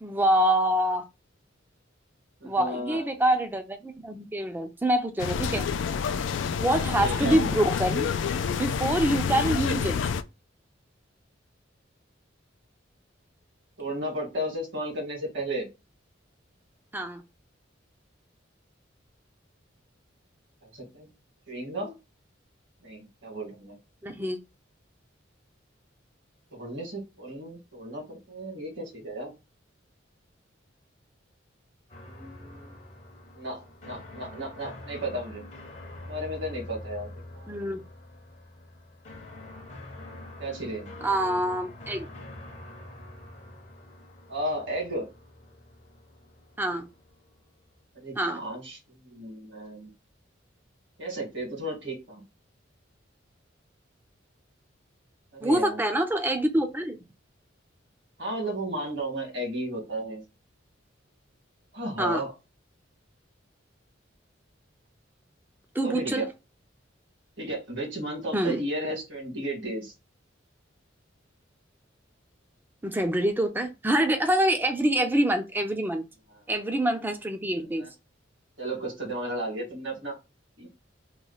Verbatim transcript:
वाह। वाह, ये हाँ। बेकार रिडल है, ये ढंग के रिडल मैं पूछ रहा था, ठीक है। What has to be broken before you can use it? तोड़ना पड़ता है उसे इस्तेमाल करने से पहले। हाँ। हो सकता है च्युइंग गम। नहीं, क्या बोल रहा हूँ मैं? नहीं। तोड़ने से बोलना तोड़ना पड़ता है, ये क्या चीज है यार? ना ना ना ना ना नहीं पता मुझे, बारे में तो नहीं पता यार। हम्म। क्या चीज है? एग। आ एग। हाँ अरे हाँ कह सकते हैं, तो थोड़ा ठीक था। हो सकता है ना, तो एग तो होता है। हाँ मतलब वो मान रहा हूँ मैं, एग ही होता है। हाँ हाँ तू पूछ। ठीक है, which month of the year has twenty-eight days? फरवरी तो होता है हर day, sorry every every month every month every month has twenty-eight days। चलो कुछ तो दिमाग लगा लिया तुमने अपना।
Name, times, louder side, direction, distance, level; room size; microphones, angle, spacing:
voice 1, 0.0-1.1 2.4-5.6 6.5-8.1 8.4-10.0 16.9-17.2 24.0-24.4 37.5-37.8 41.0-42.1 46.6-46.9 48.2-48.4 55.4-57.0 62.0-62.2 65.7-66.3 68.3-68.6 72.8-76.0 76.5-77.9, right 1 dB, 10° right, 0.5 m, -26 dB
voice 2, 2.4-3.1 7.0-7.4 13.8-15.7 20.6-21.1 21.5-21.9 22.8-23.8 26.5-29.3 32.1-32.8 33.3-35.4 36.1-37.1 37.3-37.5 40.4-40.9 44.3-45.1 48.0-49.9 51.0-52.2 55.3-55.8 58.2-60.2 61.7-62.3 65.8-66.3 67.4-69.9 77.8-77.9 78.6-80.2 80.6-80.7, right 1 dB, 70° right, 1.6 m, -34 dB
sound 1, 5.2-10.2, left 6 dB, 70° left, 0.3 m, -28 dB
sound 2, 31.9-47.8, left 1 dB, 40° left, 0.7 m, -45 dB
3.1 x 2.2 x 3.8 m
head